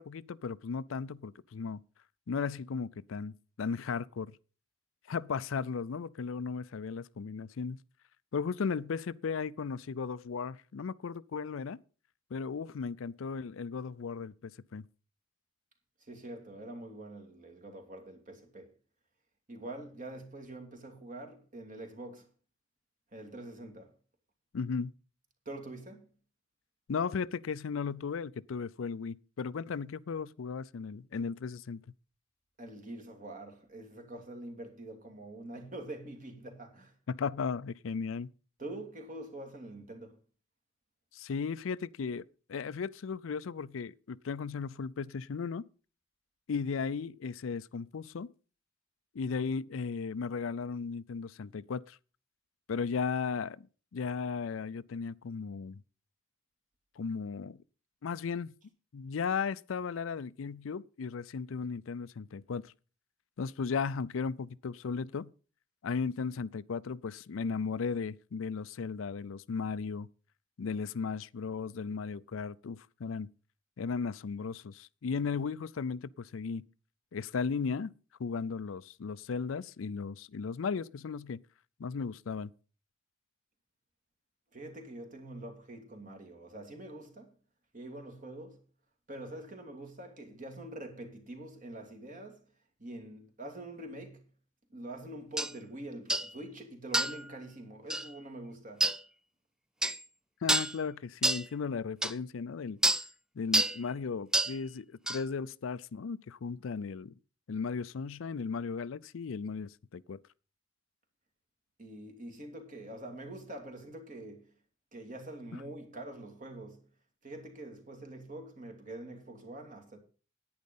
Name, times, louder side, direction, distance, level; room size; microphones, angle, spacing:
voice 1, 0.0-1.8 2.3-4.3 5.1-7.8 8.3-11.8 12.3-14.8 24.5-24.9 26.9-31.8 37.1-38.3 41.1-45.6 46.5-48.3 49.1-52.0 52.7-53.7 53.9-55.8 57.0-57.6 58.0-58.5 58.9-62.7 63.4-65.3 65.8-70.1 70.6-73.3 73.8-76.6 77.1-77.9 78.2-81.4 81.8-82.5 100.4-102.8 103.4-107.1 107.5-110.2, left 5 dB, 80° left, 0.5 m, -36 dB
voice 2, 16.0-18.7 19.5-22.3 23.1-23.9 25.4-26.1 32.6-36.9 38.6-40.2 84.5-87.3 87.7-88.6 89.1-92.4 92.8-94.3 94.7-98.9 111.8-114.5 114.9-116.9 117.2-120.0, right 1 dB, 40° right, 2.6 m, -45 dB
sound 1, 95.4-95.5 96.1-96.3 96.9-97.2 97.9-98.1 98.8-99.0 99.8-100.0 100.5-100.7 101.2-101.4 102.0-102.1 102.8-103.0 103.5-103.8 104.3-104.5 105.1-105.2, right 1 dB, 5° right, 0.5 m, -28 dB
10.5 x 9.6 x 5.4 m
head